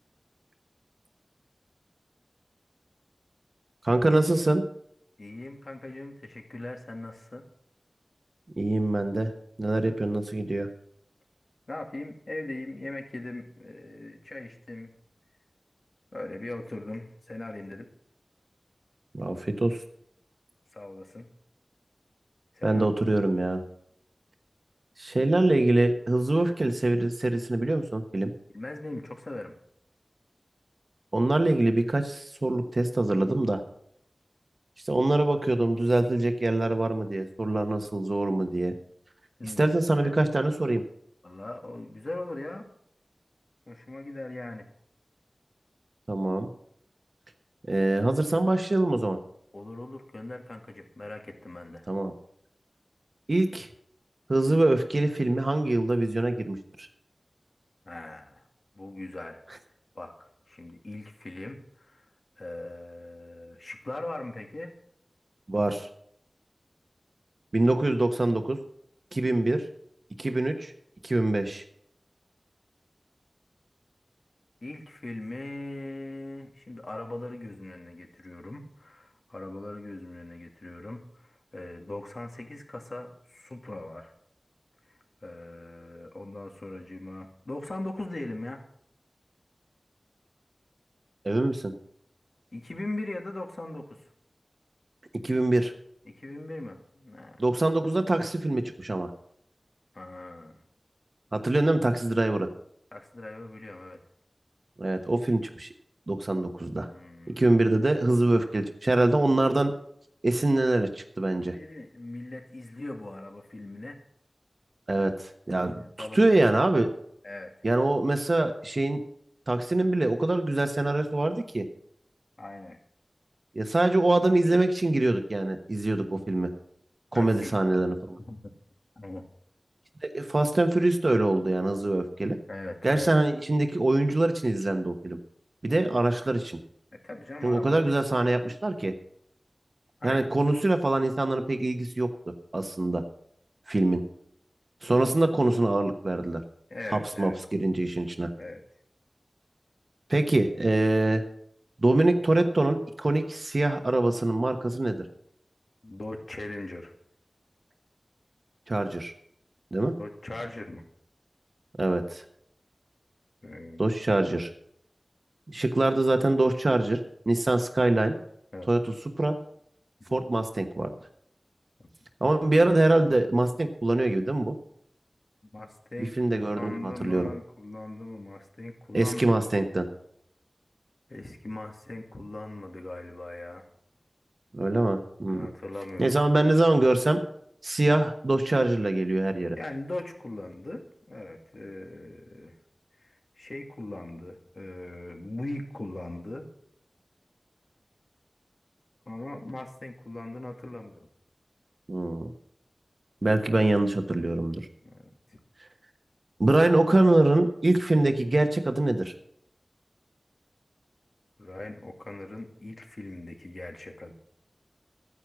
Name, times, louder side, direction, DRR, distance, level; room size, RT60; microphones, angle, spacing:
voice 1, 3.8-4.6 8.6-9.3 9.6-10.7 19.1-19.8 22.6-23.6 25.0-28.3 31.1-33.6 34.8-38.7 39.4-40.8 46.1-46.5 47.7-49.2 51.9-52.1 53.3-53.7 54.3-56.9 65.5-65.9 67.5-68.6 69.1-69.6 70.2-70.7 71.0-71.6 91.2-91.7 95.2-95.7 97.4-99.1 101.3-102.5 104.8-105.7 106.1-106.9 107.4-109.7 110.2-111.6 114.9-115.7 116.0-116.9 117.6-119.0 119.5-121.6 123.5-126.5 127.1-128.2 130.1-132.4 132.8-135.2 135.6-136.6 137.4-138.9 140.0-142.1 142.5-143.0 143.7-144.0 144.8-146.4 146.9-148.3 150.1-151.2 151.8-155.0 158.7-159.1 159.7-159.9 161.8-162.2 163.8-164.5 165.5-167.0 167.3-168.1 168.7-169.4 170.1-170.9 172.2-174.6 176.2-177.2 178.9-179.9 184.5-185.5 186.0-187.2 187.6-189.6 201.9-202.3 203.2-204.6 205.6-205.7 206.4-209.1, right 2 dB, 65° right, 6 dB, 1.3 m, -24 dB
voice 2, 5.2-7.4 11.7-14.9 16.1-17.9 20.7-21.3 22.5-22.9 28.5-29.5 39.4-39.7 40.0-40.1 41.2-42.7 43.7-44.7 49.5-51.9 57.9-58.4 58.7-59.4 59.9-62.1 62.4-64.7 74.6-84.1 84.8-88.6 92.5-94.1 96.1-97.4 99.9-100.6 102.9-104.0 106.9-107.5 111.5-114.0 114.9-115.1 115.5-116.5 117.2-117.5 122.4-122.8 127.1-127.6 128.2-128.5 129.0-129.3 132.5-133.1 136.9-137.9 140.0-140.3 146.7-147.4 148.4-148.6 155.8-156.9 160.0-160.9 163.4-163.9 168.5-168.7 170.1-170.2 175.5-176.1 176.6-179.2 181.1-183.7 185.3-186.2 189.5-192.6 193.0-196.4 199.1-201.1 204.8-205.4 211.4-214.1, left 2 dB, 70° left, 3 dB, 2.2 m, -40 dB
13.5 x 9.8 x 6.1 m, 0.69 s
wide cardioid pair, 45°, 0 cm